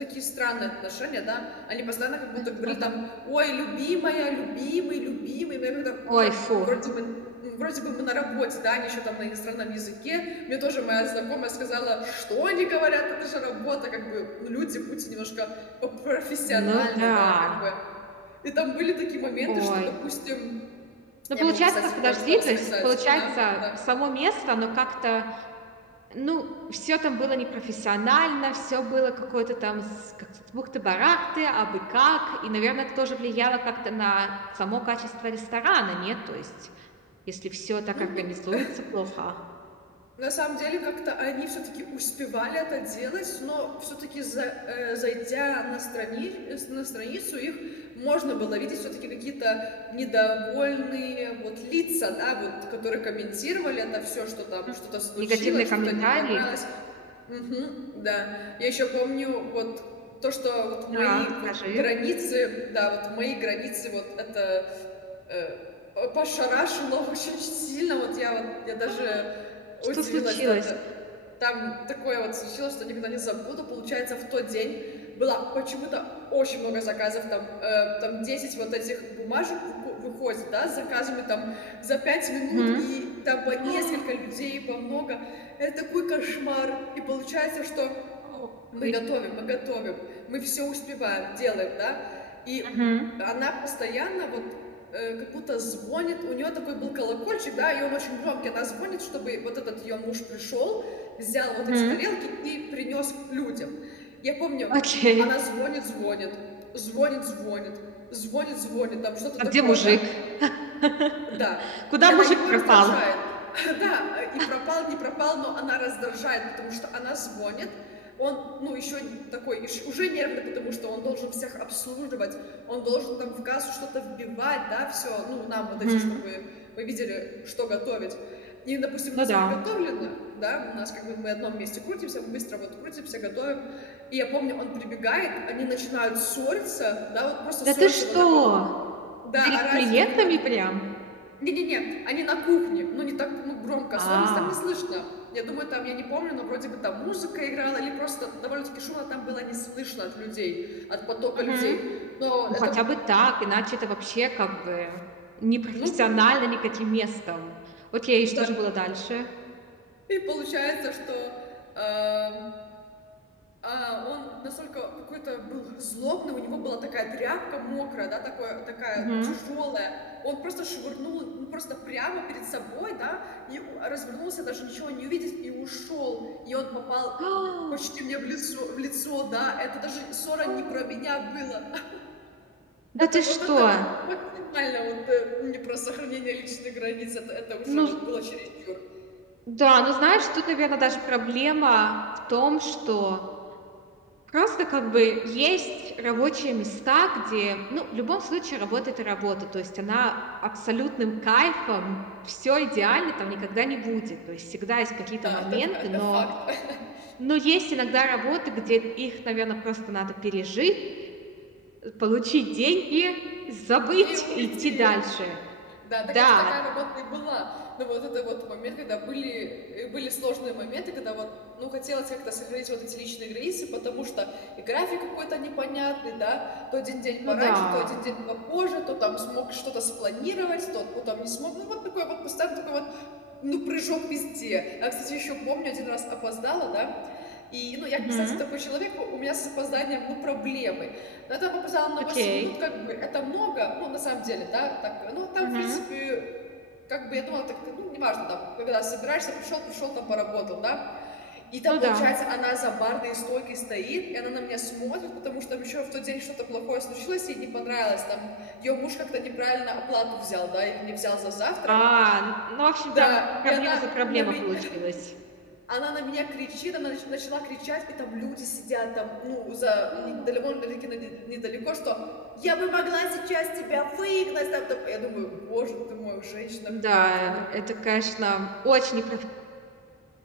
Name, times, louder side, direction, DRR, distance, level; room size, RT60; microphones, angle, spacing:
voice 1, 0.0-1.4 1.7-7.1 7.4-17.8 18.4-20.6 21.3-23.8 37.9-38.2 38.5-38.7 40.2-56.6 57.3-59.7 60.2-64.8 65.3-65.6 66.0-70.8 71.4-76.1 76.3-87.9 88.7-92.7 93.2-94.5 94.9-104.7 105.2-106.3 106.7-107.7 108.1-110.0 111.3-111.6 112.0-113.2 113.5-126.4 126.8-138.4 139.2-140.4 141.4-145.1 145.3-151.8 152.2-152.8 155.7-155.9 158.3-158.5 160.1-161.3 161.8-162.4 163.6-169.9 170.2-176.2 176.4-182.0 183.1-183.8 184.1-188.8 205.2-207.1 214.0-214.9 215.8-216.2 216.5-221.3 221.6-233.1 233.4-246.3 246.9-261.8 262.9-264.7 265.7-272.0 272.4-277.5, left 2 dB, 50° left, 7 dB, 0.7 m, -30 dB
voice 2, 2.4-2.9 6.1-6.7 16.5-17.6 19.5-19.9 21.3-22.6 22.8-23.6 23.9-25.3 26.1-29.8 30.5-36.5 37.3-38.7 38.9-39.4 55.2-56.4 60.9-61.8 68.8-69.2 69.9-70.6 82.5-82.8 83.7-84.2 88.3-88.5 88.8-88.9 92.7-93.0 101.6-102.0 104.7-105.3 109.4-110.0 110.4-110.5 110.8-111.4 111.9-112.9 114.4-114.5 125.8-126.2 129.1-129.6 137.6-138.7 139.4-140.8 143.9-144.6 151.4-151.8 152.8-155.0 155.4-157.5 157.9-159.3 168.9-169.4 177.2-177.8 180.4-180.8 182.9-183.9 187.7-187.9 189.5-191.9 192.3-193.2 194.3-200.1 200.6-202.0 202.2-206.2 207.2-210.8 211.8-213.2 213.5-215.4 216.1-216.5 227.2-227.9 238.0-238.4 242.2-242.5 245.4-245.8 251.7-252.0 261.7-263.2 263.5-265.0 270.2-270.3 276.7-279.2, right 5 dB, 35° right, 10 dB, 0.3 m, -24 dB
13.5 x 5.0 x 7.1 m, 2.4 s
head